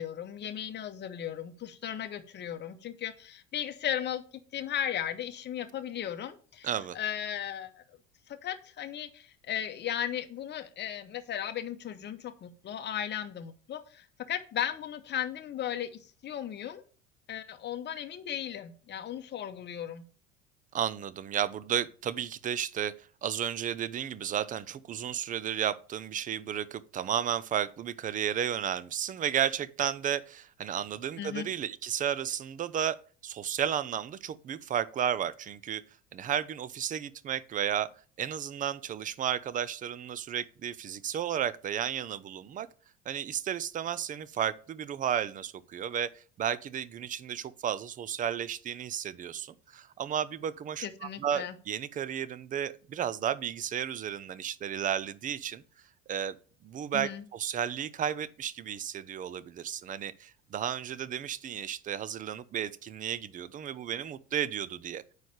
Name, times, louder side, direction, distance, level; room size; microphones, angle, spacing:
voice 1, 0.0-4.2 4.5-6.7 6.9-7.8 8.3-16.8 17.3-20.0 31.2-31.4 50.8-51.5 56.9-57.2, left 10 dB, 30° left, 0.9 m, -36 dB
voice 2, 6.6-7.0 20.7-22.9 23.2-33.0 33.2-35.8 36.1-37.9 38.2-42.7 43.1-55.6 56.1-56.4 56.6-65.1, right 9 dB, 20° right, 0.5 m, -33 dB
9.1 x 3.3 x 6.5 m
figure-of-eight pair, 70°, 38 cm